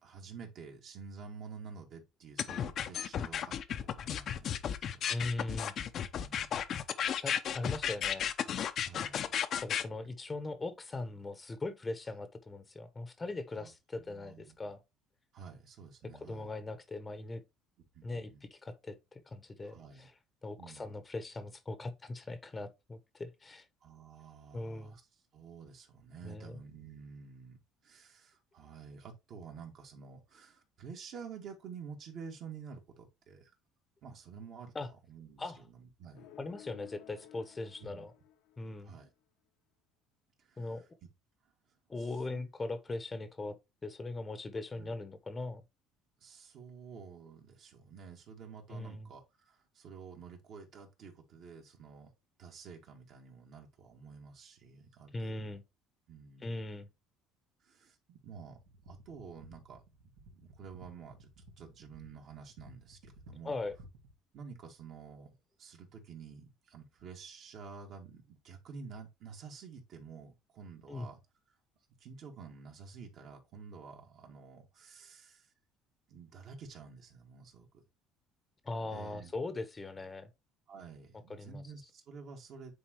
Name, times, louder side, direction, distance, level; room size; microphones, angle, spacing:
voice 1, 0.0-5.2 6.2-6.5 8.8-9.3 10.0-10.1 13.5-13.7 14.0-14.6 15.3-16.5 17.9-18.4 19.6-20.1 20.6-21.0 23.8-25.1 25.3-27.6 27.8-33.5 34.0-36.3 37.8-38.1 38.8-39.1 40.4-40.9 41.7-42.5 44.8-44.9 46.2-52.1 52.4-55.6 56.1-56.6 57.6-58.6 58.9-59.8 60.2-61.3 61.6-63.6 64.3-71.2 72.0-75.5 76.1-77.8 78.8-79.3 80.7-82.7, right 5 dB, 55° right, 2.2 m, -50 dB
sound 1, 2.4-9.8, left 9 dB, 50° left, 0.7 m, -34 dB
voice 2, 5.1-5.7 7.0-8.3 9.6-14.8 16.2-17.4 18.0-20.1 20.4-23.7 24.5-25.0 26.2-26.6 34.7-34.9 35.4-35.6 36.4-38.1 38.6-39.0 40.6-40.9 41.9-43.6 43.8-45.6 48.7-49.1 55.1-55.6 56.4-56.9 63.4-63.7 70.9-71.1 78.6-80.3 81.3-81.6, left 2 dB, 20° left, 0.9 m, -40 dB
sound 2, 36.1-39.0, left 10 dB, 80° left, 1.0 m, -54 dB
sound 3, 58.6-64.1, right 1 dB, 85° right, 2.6 m, -56 dB
9.2 x 3.8 x 3.0 m
supercardioid pair, 105°, 0 cm